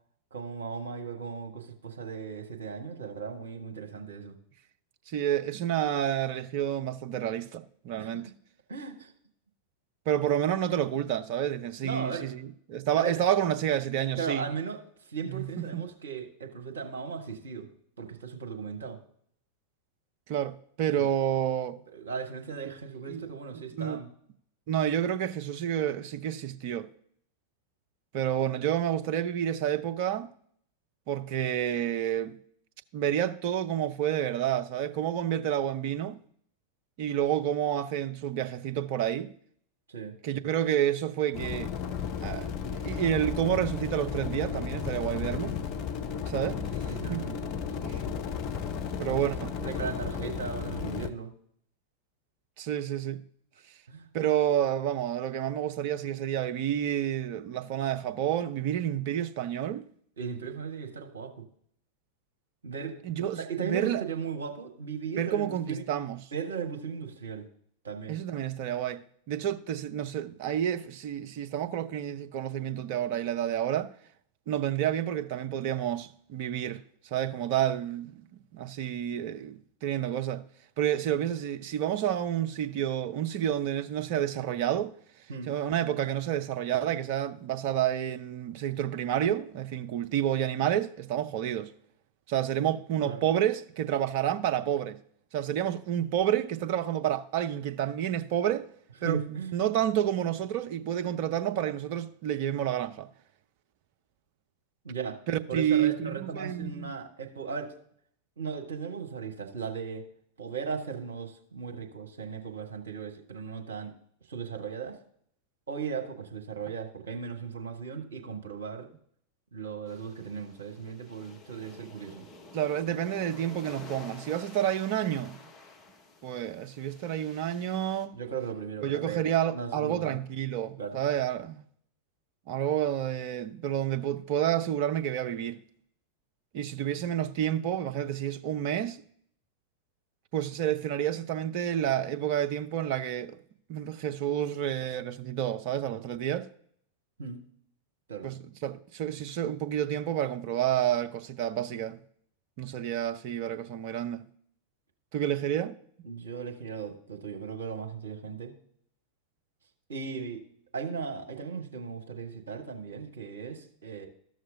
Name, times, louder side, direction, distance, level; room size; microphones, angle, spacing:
voice 1, 0.3-4.4 8.0-8.2 8.7-9.1 11.8-12.3 13.0-13.2 14.2-14.8 15.1-17.7 18.0-19.0 21.0-21.1 21.9-24.1 39.9-40.2 46.9-47.4 49.3-49.4 49.6-51.3 53.9-54.1 60.2-61.4 62.6-63.0 63.4-65.8 66.3-67.5 67.8-68.2 85.3-85.5 93.0-93.2 99.0-99.6 104.8-105.2 105.5-107.7 108.4-110.0 110.4-113.9 114.3-115.0 115.7-118.9 119.5-122.3 128.1-129.2 129.5-130.2 130.8-131.0 147.2-147.4 148.1-148.3 156.0-158.5 159.9-160.4 160.7-164.1, right 6 dB, 65° right, 1.3 m, -37 dB
voice 2, 5.1-8.3 10.1-14.5 15.3-15.5 15.7-15.8 20.3-21.8 23.1-23.2 23.7-24.0 24.7-26.9 28.1-30.3 31.1-32.4 32.9-36.2 37.0-39.3 40.2-41.7 42.2-45.6 46.3-46.7 47.1-47.2 47.8-48.0 49.0-49.5 52.6-53.2 54.1-59.8 63.0-64.0 65.2-66.2 68.1-73.9 74.5-76.8 77.1-80.4 80.8-84.9 85.5-91.7 92.3-95.0 95.3-98.6 99.0-99.2 99.5-103.1 105.3-106.9 122.5-125.4 126.2-128.2 128.8-131.6 132.5-135.6 136.5-139.0 140.3-143.4 143.7-146.5 148.2-152.0 152.6-154.2 155.1-155.7, right 10 dB, 45° right, 0.6 m, -29 dB
sound 1, 41.3-51.1, left 7 dB, 35° left, 0.8 m, -34 dB
sound 2, 119.9-128.1, left 2 dB, 20° left, 1.2 m, -50 dB
14.0 x 6.2 x 2.7 m
figure-of-eight pair, 90°, 0 cm